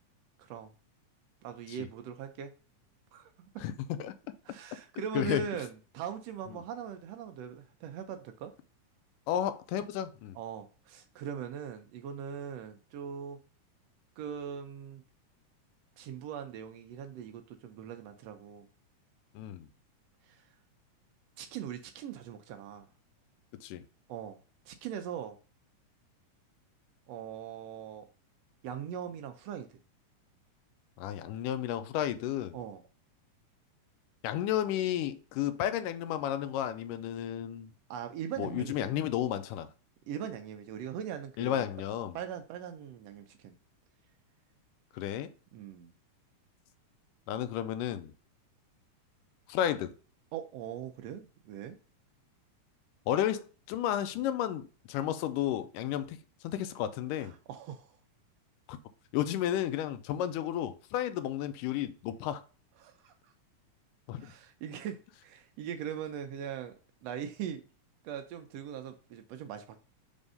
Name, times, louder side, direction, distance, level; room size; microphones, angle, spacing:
voice 1, 0.4-0.7 1.4-2.5 3.1-3.6 4.4-8.5 10.3-13.4 14.2-15.0 16.0-18.7 20.2-20.4 21.4-22.9 24.1-24.4 24.7-25.4 27.1-28.1 28.6-29.7 32.5-32.8 37.9-38.9 40.1-41.6 42.1-43.5 45.5-45.9 50.3-51.8 57.1-58.0 62.8-63.1 64.2-66.7 67.0-67.7 68.0-69.8, right 8 dB, 80° right, 1.5 m, -41 dB
voice 2, 3.6-4.1 5.2-5.4 9.3-10.4 19.4-19.7 23.6-23.8 31.0-32.6 34.2-37.7 38.4-39.7 41.4-42.1 44.9-45.3 47.3-48.1 49.5-49.9 53.1-56.2 56.4-57.4 58.7-58.8 59.1-62.4 64.1-64.3, left 11 dB, 85° left, 2.2 m, -32 dB
5.3 x 3.5 x 5.3 m
omnidirectional pair, 3.7 m